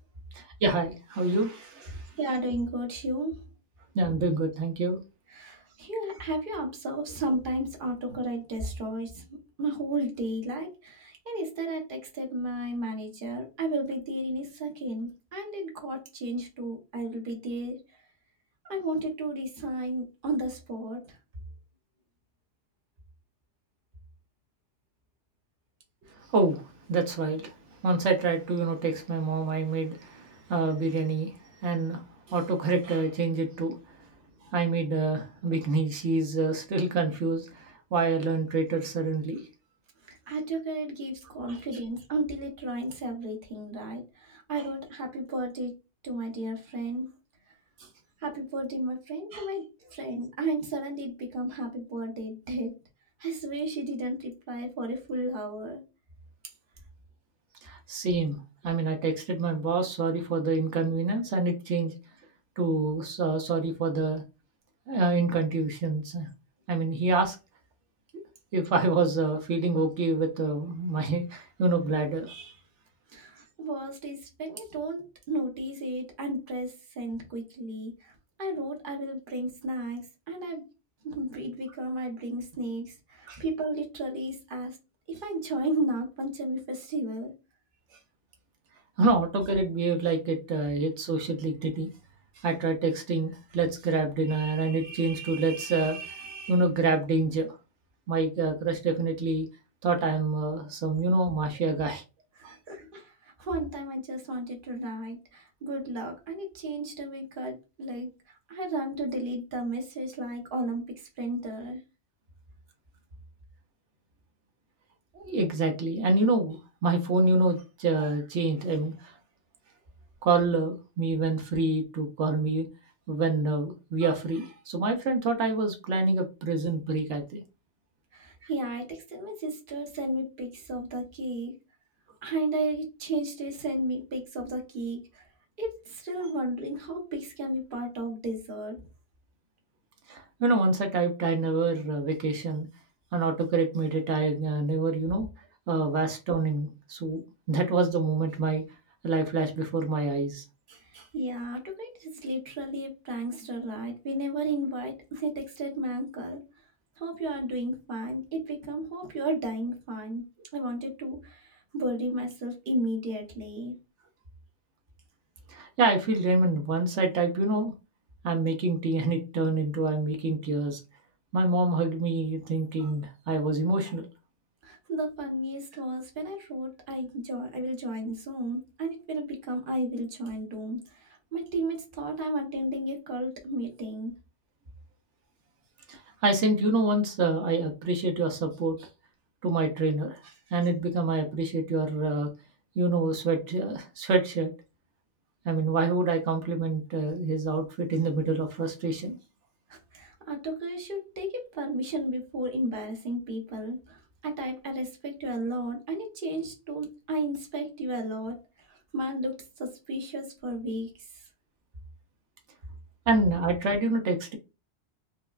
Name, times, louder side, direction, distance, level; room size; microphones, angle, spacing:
voice 1, 0.3-2.0 3.9-5.0 26.3-26.6 26.9-27.5 27.8-31.3 31.6-32.0 32.3-33.7 34.5-39.4 41.5-41.6 49.3-49.5 57.6-58.4 58.6-61.9 62.6-64.2 64.9-66.3 66.7-67.4 68.5-72.5 83.3-83.4 89.0-91.9 92.4-97.5 98.1-99.5 99.8-102.0 102.4-102.8 115.1-116.6 116.8-119.1 120.2-122.7 123.1-127.4 140.1-142.7 143.1-145.3 145.7-147.2 147.5-148.6 149.0-150.4 150.7-151.1 165.5-167.7 168.2-170.8 171.3-174.0 185.9-188.9 189.4-192.3 192.8-194.5 195.4-199.1 213.1-214.4, right 3 dB, 85° right, 1.0 m, -27 dB
voice 2, 2.2-3.4 5.3-17.8 18.7-21.1 40.1-45.7 46.0-47.1 48.2-52.7 53.2-55.8 73.1-78.1 78.4-80.6 81.0-84.8 85.1-87.3 102.4-103.1 103.4-108.1 108.5-110.8 111.2-111.8 128.1-131.5 132.2-135.2 135.6-138.8 151.1-156.4 157.0-160.2 160.5-161.5 161.7-163.7 174.6-184.1 199.7-204.0 204.2-208.4 208.7-210.9, right 1 dB, 50° right, 1.0 m, -33 dB
4.7 x 2.1 x 2.3 m
omnidirectional pair, 1.2 m